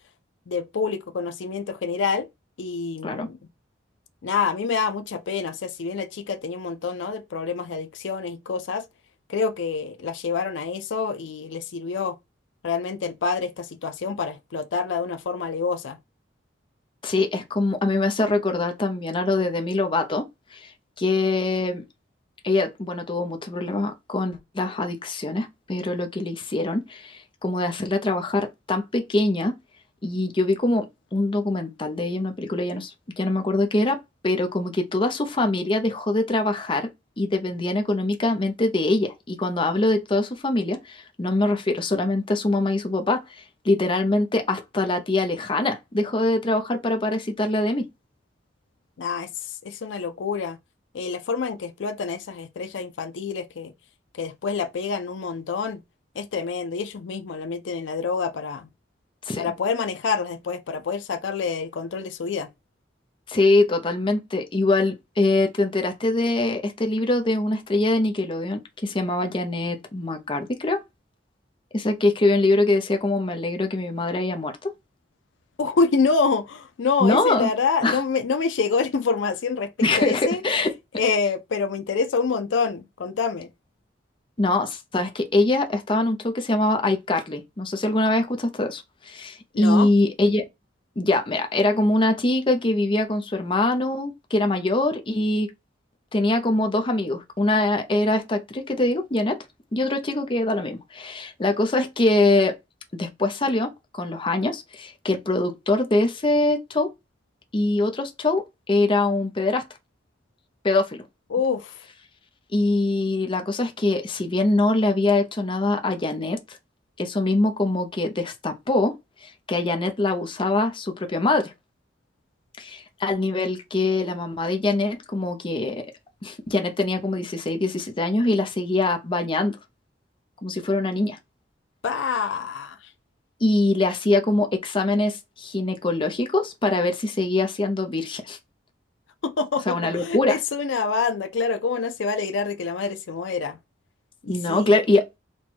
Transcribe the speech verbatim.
de público conocimiento general y Claro. nada, a mí me daba mucha pena, o sea, si bien la chica tenía un montón, ¿no? de problemas de adicciones y cosas, creo que la llevaron a eso y le sirvió realmente al padre esta situación para explotarla de una forma alevosa. Sí, es como, a mí me hace recordar también a lo de Demi Lovato, que ella, bueno, tuvo muchos problemas con las adicciones, pero lo que le hicieron, como de hacerla trabajar tan pequeña, y yo vi como un documental de ella, una película, ya no, s- ya no me acuerdo qué era, pero como que toda su familia dejó de trabajar y dependían económicamente de ella. Y cuando hablo de toda su familia, no me refiero solamente a su mamá y su papá, literalmente hasta la tía lejana dejó de trabajar para parasitarle a Demi. Nada, es, es una locura. Eh, la forma en que explotan a esas estrellas infantiles que, que después la pegan un montón es tremendo. Y ellos mismos la meten en la droga para, para Sí. poder manejarlas después, para poder sacarle el control de su vida. Sí, totalmente. Igual, eh, ¿te enteraste de este libro de una estrella de Nickelodeon que se llamaba Janet McCarthy, creo? Esa que escribió un libro que decía como me alegro que mi madre haya muerto. Uy, no, no, ese la No. verdad no me, no me llegó la información respecto a ese, eh, pero me interesa un montón. Contame. No, sabes que ella estaba en un show que se llamaba iCarly. No sé si alguna vez escuchaste de eso. ¿No? Y ella, ya, mira, era como una chica que vivía con su hermano, que era mayor, y tenía como dos amigos. Una era esta actriz que te digo, Janet, y otro chico que da lo mismo. La cosa es que después salió, con los años, que el productor de ese show y otros shows era un pederasta, pedófilo. Uf, Y la cosa es que si bien no le había hecho nada a Janet, eso mismo como que destapó que a Janet la abusaba su propia madre. Al nivel que la mamá de Janet, como que Janet tenía como dieciséis, diecisiete años y la seguía bañando, como si fuera una niña. pa. Y le hacía como exámenes ginecológicos para ver si seguía siendo virgen. O sea, una locura. Es una banda, claro, ¿cómo no se va a alegrar de que la madre se muera? Y No, claro, sí, y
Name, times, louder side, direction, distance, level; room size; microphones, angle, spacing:
voice 1, 0.5-2.3 2.6-3.4 4.2-8.8 9.3-12.2 12.6-16.0 49.0-49.3 49.6-50.6 50.9-53.7 54.1-55.8 56.2-58.7 59.4-62.5 75.6-79.7 80.0-80.4 80.9-83.5 89.5-89.9 111.3-111.8 131.8-132.8 139.2-143.6 144.2-144.7, left 5 dB, 80° left, 0.4 m, -26 dB
voice 2, 17.0-20.7 21.0-21.8 22.4-29.5 30.0-30.9 31.1-34.0 34.2-36.9 37.2-47.8 59.3-59.5 63.3-70.8 71.7-74.7 77.0-77.5 77.8-78.0 79.8-80.7 84.4-90.4 91.0-95.5 96.1-99.4 99.7-102.6 102.9-103.7 104.0-106.9 107.5-109.6 110.6-111.0 112.5-116.6 117.0-121.5 122.6-125.8 126.2-129.6 130.4-131.2 133.4-138.4 139.7-140.4 144.3-145.1, left 2 dB, 30° left, 0.6 m, -23 dB
4.3 x 2.2 x 4.5 m
head